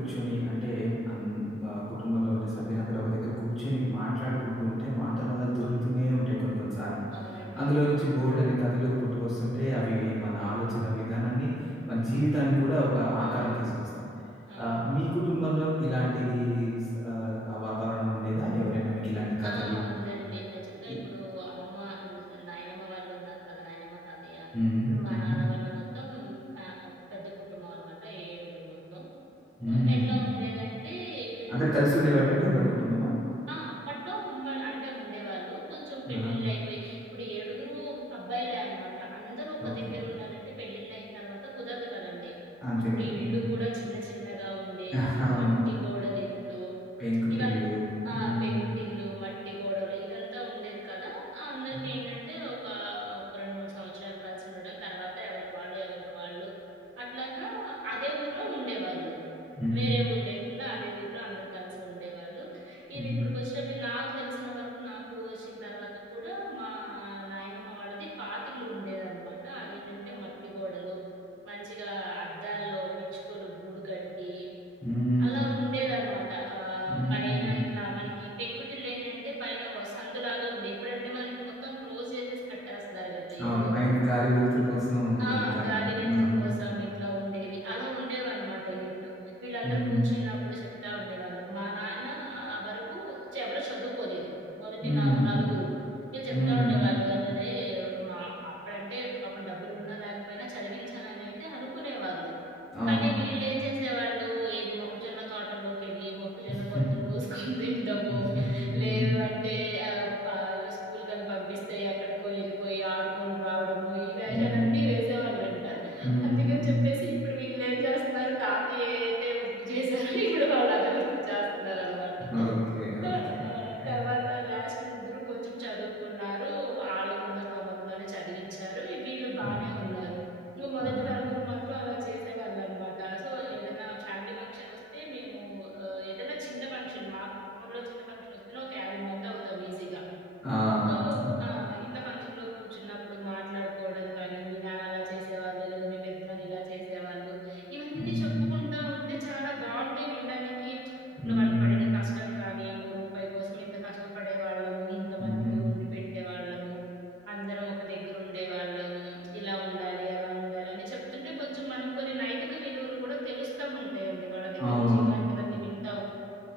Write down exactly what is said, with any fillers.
కూర్చొని అంటే అన్ ఆహ్, కుటుంబంలో ఉండే సభ్యులందరూ ఒక దగ్గర కూర్చొని మాట్లాడుకుంటూ ఉంటే మాటలలా దొర్లుతూనే ఉంటాయి కొన్ని కొన్ని సార్లు. అందులో నుంచి బోలెడన్ని కథలు పుట్టుకొస్తుంటే అవి మన ఆలోచన విధానాన్ని, మన జీవితాన్ని కూడా ఒక ఆకారం తీసుకొస్తాయి. ఆహ్, మీ కుటుంబంలో ఇలాంటిది స్ ఆహ్, ఆ వాతావరణం ఉండేదా? ఎవరైనా మీకిలాంటి ఆ! కథలు ఉందండి. నిజంగా ఇ ఇప్పుడు అమ్మమ్మ నాయనమ్మ వాళ్ళున్నారు కదా! నాయనమ్మ, తాతయ్య. హుహు. ఇప్పుడు మా హుహు. నాన్న వాళ్ళు మొత్తం ఫ్యా ఒక పెద్ద కుటుంబం అనమాట. ఏడుగురం మొత్తం. ఆహ్, హుహు. ఎట్లా ఉండేదంటే అందరూ కలిసి ఉండేవాళ్ళండి? ఉమ్మడి కుటుంబమా? ఆ! అప్పట్లో ఉమ్మడి అంటే ఉండేవాళ్ళు. కొంచెం ఆహా! పెళ్ళిళ్ళయిపోయి ఇప్పుడు ఏడుగురు అబ్బాయిలే అనమాట. అందరూ ఒక ఓకే. దగ్గరున్నారంటే పెళ్ళిళ్ళయిన తర్వాత కుదరదు కదండీ! అంతే. అప్పుడు ఇళ్ళు కూడా చిన్న చిన్నగా ఉండేవి. అవును. మట్టి గోడలిండ్లు ఇవన్ పెంకుటిల్లు. ఆ! హ్మ్. పెంకుటిల్లు, మట్టి గోడలు ఇదంతా ఉండేది కదా! అందరికేంటంటే ఒక, ఒక రెండు, మూడు సంవత్సరాలు కలిసుండడం. తర్వాత ఎవరికి వాళ్ళు, ఎవరికి వాళ్ళు అట్లాగా అదే ఊర్లో ఉండేవాళ్ళు. హుహు. వేరే ఊరు లేకుండా అదే ఊర్లో అందరూ కలిసి ఉండేవాళ్ళు. ఇది హుహు. ఇప్పటికొచ్చేటప్పటికి నాకు తెలిసిన వరకు నాకు వచ్చిన తర్వాత కూడా మా నాయనమ్మ వాళ్ళది పాతిల్లు ఉండేదనమాట. అదేంటంటే మట్టి గోడలు, మంచిగా అద్దాల్లో పిచ్చుకలు గూడు కట్టి అలా హ్మ్. ఉండేదనమాట. ఆహ్, పైన హుహుహు. ఇట్లా మనకి పెంకుటిల్లేంటంటే పైన ఓ సందులాగా ఉండే. ఇప్పుడంటే మనకి మొత్తం క్లోజ్ చేసేసి కట్టేస్తున్నారు గదా! అవును. ఇల్లు. పైన గాలి వెలుతురు కోసం ఆ! పెడతారు. గాలి వెలుతురు అవును. కోసం ఇట్లా ఉండేవి. అలా ఉండేవన్నమాట ఇల్లు. వీళ్ళందరూ హుహు. కూర్చున్నప్పుడు చెప్తా ఉండేవాళ్ళు. మా నాన్న వరకు చ ఎవరు చదువుకోలేదు. మొదటి న హ్మ్. నలుగురు. వీళ్ళు చెప్తా హ్మ్. ఉండేవాళ్ళు. అంటే మా అప్పుడంటే పాపం డబ్బులున్నా లేకపోయినా చదివించాలనైతే అనుకునేవాళ్ళు. అవును. కానీ వీళ్ళేం చేసేవాళ్ళు, ఏది మొక్కజొన్న తోటల్లోకెళ్ళి మొక్కజొన్న పొత్తులు కోసుకొని తినడము, లేదు అంటే ఆహ్, ఆహ్, స్కూలుకని పంపిస్తే ఎక్కడికో ఎళ్ళిపోయి ఆడుకొని రావడము, ఈ హ్మ్. వేషాలన్నీ వేసేవాళ్ళంట. అందుకని హుహుహుహు. చెప్పేసి ఇప్పుడు వీళ్ళేం చేస్తున్నారు, తాతయ్య ఏదైతే వృత్తి చేశారో ఇప్పుడు వాళ్ళు అదే వృత్తి చేస్తున్నారనమాట. ఓకే. ఓకే. ఆ! తర్వాత లాస్ట్ ముగ్గురు కొంచెం చదువుకున్నారు. ఆళ్ళకున్న స్తోమతతోనే చదివిచ్చారు. వీళ్ళు బానే ఉన్నారు. ఇంక మొదటి ఆహా! నలుగురు మాత్రం అలా చేసేవాళ్ళనమాట. సో, ఏదన్నా ఫ్యామిలీ ఫంక్షనొస్తే మేము ఆహ్, ఏదన్నా చిన్న ఫంక్షన్ మా కుటుంబంలో చిన్న ఫంక్షనొస్తేనే ఒక యాభై మందవుతాం ఈజీగా. ఆ! సో ఆ! ఇట్లా ఫంక్షన్‌లో కూర్చున్నప్పుడు మాట్లాడుకోవడం కానీ, మీ నాన్న అలా చేసేవాళ్ళు, లేదా మీ పెద్దనాన్న ఇలా చేసేవాళ్ళు. ఇవన్నీ హ్మ్. చెప్పుకుంటా ఉంటే చాలా బావుంటాయి వినడానికి. అప్పుడు వాళ్ళు హ్మ్. పడిన కష్టం కానీ, ఒక రూపాయి కోసం ఇంత కష్టపడేవాళ్ళము, ఇంతమంది హ్మ్. వండి పెట్టేవాళ్ళము, అందరం ఒక దగ్గర ఉండేవాళ్ళము, ఇలా ఉండాలి, అలా ఉండాలి అని చెప్తుంటే కొంచెం మనకు కొన్ని నైతిక విలువలు కూడా తెలుస్తా ఉంటాయండి వాళ్ళ దగ్గర నుంచి అవును. ఇలాంటివన్నీ వింటా ఉంటే.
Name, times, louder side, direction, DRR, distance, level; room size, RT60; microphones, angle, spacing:
voice 1, 0.0-7.0 7.3-11.5 11.9-13.9 14.6-16.7 17.0-19.8 20.9-21.0 24.5-25.4 29.6-30.2 31.5-33.1 36.1-36.3 39.6-40.0 42.6-43.5 44.9-45.6 47.0-47.8 48.1-48.6 51.7-51.9 59.6-59.9 62.9-63.2 74.8-75.5 76.9-77.6 83.4-86.5 89.6-90.0 94.8-95.3 96.3-96.8 102.7-103.1 106.7-106.8 108.1-108.2 108.6-109.1 114.3-114.8 116.0-116.8 122.3-123.4 123.8-124.0 129.4-129.5 130.8-131.1 140.4-141.3 147.9-148.5 151.2-151.9 155.2-155.6 164.6-165.1, equal, ahead, -14 dB, 0.7 m, -28 dB
voice 2, 7.1-7.9 12.0-12.3 13.2-13.7 14.5-15.0 19.4-24.5 24.9-29.1 29.7-31.9 33.5-42.3 42.9-46.7 47.3-47.6 48.0-56.5 57.0-59.2 59.7-71.0 71.4-74.5 75.2-83.8 85.2-89.1 89.4-94.3 94.6-95.7 96.1-102.3 102.8-122.5 123.0-130.2 130.6-140.0 140.9-156.8 157.3-166.0, right 1 dB, 85° right, -4 dB, 0.7 m, -35 dB
5.4 x 2.1 x 2.2 m, 2.9 s
head